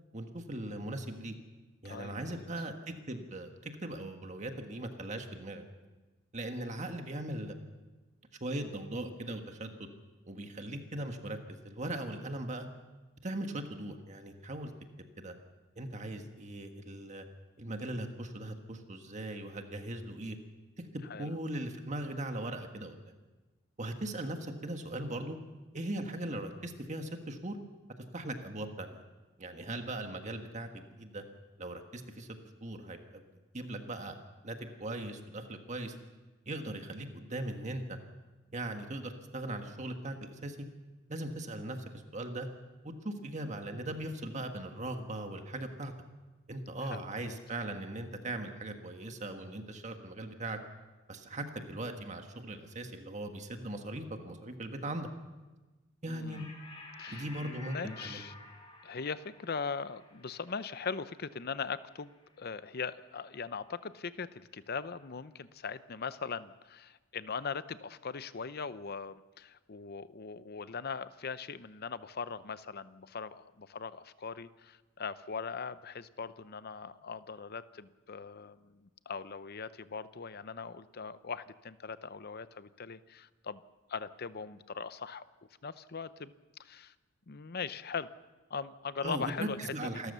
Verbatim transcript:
ونشوف المناسب ليك. يعني أنا طيب عايزك ماشي. بقى تكتب تكتب أولوياتك دي ما تخلّيهاش في دماغك، لإن العقل بيعمل شوية ضوضاء كده وتشتُّت وبيخلّيك كده مش مركّز. الورقة والقلم بقى بتعمل شوية وضوح، يعني تحاول تكتب كده أنت عايز إيه، ال المجال اللي هتخُشه ده هتخُشه إزاي وهتجهّز له إيه، تكتب حلو. كل اللي في دماغك ده على ورقة كده قدّامك. وهتسأل نَفْسك كده سؤال برضه، إيه هي الحاجة اللي لو ركّزت فيها ست شهور هتفتح لك أبواب تانية؟ يعني هل بقى المجال بتاعك الجديد ده لو ركّزت فيه ست شهور هيبقى بيجيب لك بقى ناتج كويس ودخْل كويس يقدر يخلّيك قدّام إن أنت يعني تقدر تستغنى عن الشغل بتاعك الأساسي؟ لازم تسأل نَفْسك السؤال ده وتشوف إجابة، لإن ده بيفصل بقى بين الرغبة والحاجة بتاعتك. أنت آه، حلو عايز ماشي. فعلًا إن أنت تعمل حاجة كويسة وإن أنت تشتغل في المجال بتاعك، بس حاجتك دلوقتي مع الشغل الأساسي اللي هو بيسِد مصاريفك ومصاريف البيت عندك، يعني إمم. دي برضه ممكن تعملها. ماشي. هي فكرة بص ماشي حلو فكرة إن أنا أكتب آآ هي أ يعني أعتقد فكرة الكتابة ممكن تساعدني مثلًا إنه أنا أرتّب أفكاري شوية و و و واللي أنا فيها شيء من إن أنا بافرّغ مثلًا بافرّغ بافرّغ أفكاري آآ في ورقة، بحيث برضه إن أنا أقدر أرتّب آمم أولوياتي برضه، يعني أنا قُلت واحد، اتنين، تلاتة أولويات، فبالتالي طَب أرتّبهم بطريقة صح، وفي نفس الوقت ماشي حلو، آمم، آه، أجرّبها حلوة وتركّز بقى الحتّة على دي. الحاجة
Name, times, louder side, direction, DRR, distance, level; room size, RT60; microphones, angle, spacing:
voice 1, 0.1-1.3 1.8-5.6 6.3-7.5 8.4-9.7 10.3-12.7 13.2-14.7 15.2-15.3 15.8-17.2 17.6-20.4 21.2-23.1 23.8-25.4 25.7-27.6 28.1-29.0 29.4-31.2 31.6-32.3 32.6-33.2 33.5-34.2 34.4-35.9 36.4-38.0 38.5-40.6 41.1-41.8 42.1-42.5 42.8-45.9 46.5-50.6 51.1-55.1 56.0-56.4 57.1-58.2 89.0-90.1, right 1 dB, 35° right, 5 dB, 1.6 m, -39 dB
voice 2, 1.8-2.5 16.1-16.3 21.1-21.4 46.8-47.4 56.1-56.5 57.0-58.3 58.8-62.1 62.4-83.6 83.9-85.2 85.6-86.3 86.6-86.9 87.3-88.1 88.5-90.0, left 5 dB, 50° left, 14 dB, 0.7 m, -40 dB
sound 1, 56.3-63.2, left 2 dB, 25° left, 4.0 m, -53 dB
28.0 x 13.5 x 6.8 m, 1.2 s
head